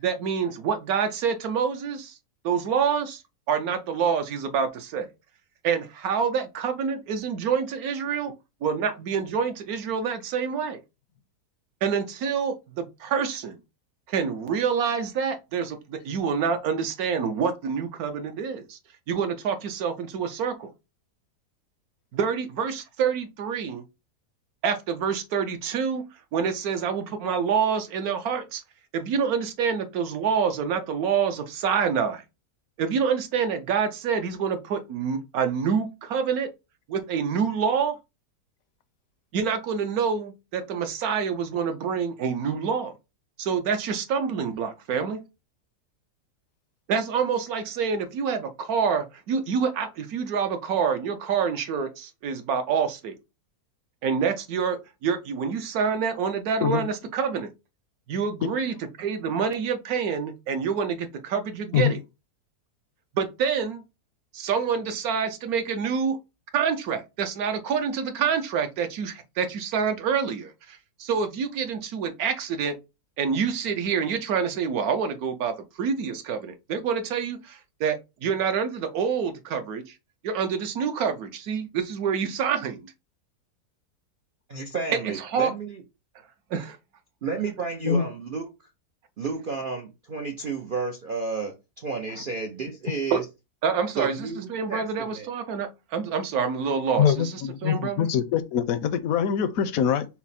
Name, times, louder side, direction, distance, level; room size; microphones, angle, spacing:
voice 1, 0.0-2.2 2.4-3.2 3.5-5.1 5.6-8.3 8.6-10.8 11.8-13.6 14.1-18.8 19.1-20.7 22.1-23.8 24.6-26.0 26.3-28.6 28.9-32.2 32.8-36.5 36.9-37.9 39.3-42.9 43.4-45.2 46.9-53.2 54.0-57.5 58.1-62.0 63.1-63.8 64.3-66.2 66.5-72.8 73.2-79.9 80.2-82.9 84.9-85.5 86.5-86.8 93.1-93.2 93.6-98.1, right 6 dB, 70° right, 1.1 m, -27 dB
voice 2, 84.5-85.8 87.2-88.5 89.2-93.2 94.0-95.3, right 4 dB, 85° right, 0.4 m, -32 dB
voice 3, 97.0-100.1, left 8 dB, 70° left, 0.9 m, -23 dB
5.8 x 2.0 x 4.1 m
omnidirectional pair, 1.7 m